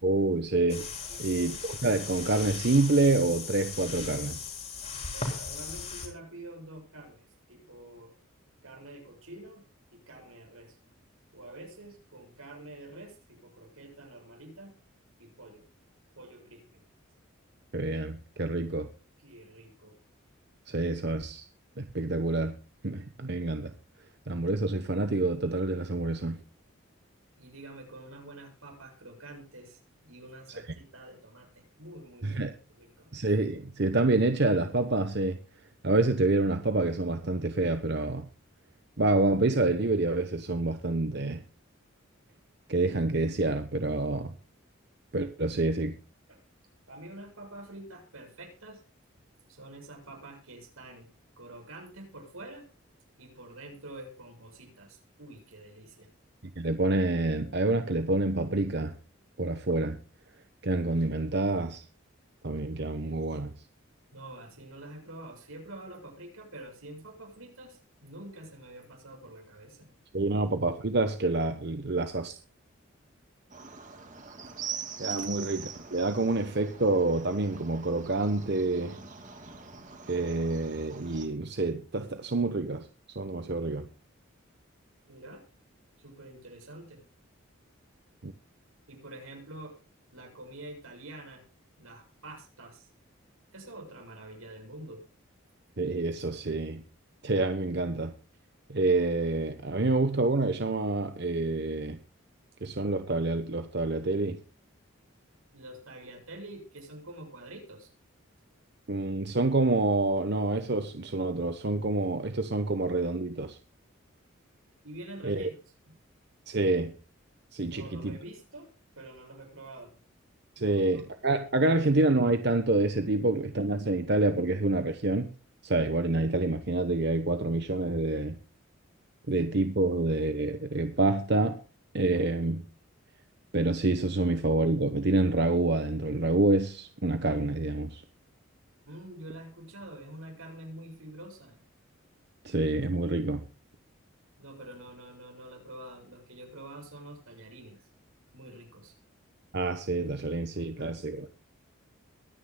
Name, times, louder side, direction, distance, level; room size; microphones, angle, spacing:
voice 1, 0.0-0.9 1.2-4.4 17.7-18.9 20.7-21.4 21.8-22.6 22.8-23.7 24.3-26.4 32.2-32.5 33.1-35.4 35.8-38.3 39.0-41.4 42.7-44.3 45.1-46.0 56.6-59.0 59.4-60.0 60.6-61.8 62.4-63.6 70.1-72.3 75.0-79.0 80.1-82.9 83.1-83.9 88.2-88.3 95.8-96.8 97.2-98.1 98.7-102.0 102.6-104.4 108.9-113.6 115.2-115.4 116.5-117.0 117.5-118.2 120.6-125.3 125.6-128.4 129.3-131.6 131.9-132.6 133.5-138.0 142.4-143.4 149.5-151.3, right 2 dB, 50° right, 1.0 m, -27 dB
sound 1, 0.7-6.1, left 4 dB, 30° left, 3.7 m, -38 dB
voice 2, 1.1-1.5 5.1-8.1 8.6-9.7 9.9-10.8 11.3-14.7 15.2-15.6 16.2-16.8 19.2-20.0 27.4-32.4 32.7-33.2 46.3-46.4 46.9-48.8 49.5-51.1 51.4-52.7 53.2-56.1 64.1-69.9 70.1-70.3 75.1-75.3 85.1-85.5 86.0-87.0 88.9-89.8 90.1-91.4 91.8-92.9 93.5-95.0 105.5-107.9 114.8-115.6 115.9-116.0 117.6-118.7 118.9-119.9 120.6-120.9 129.3-129.4 138.8-141.6 144.4-147.9 148.3-148.9 150.8-150.9, right 1 dB, 85° right, 7.6 m, -47 dB
sound 2, 73.5-81.3, right 6 dB, 35° right, 2.1 m, -43 dB
23.0 x 9.9 x 2.3 m
head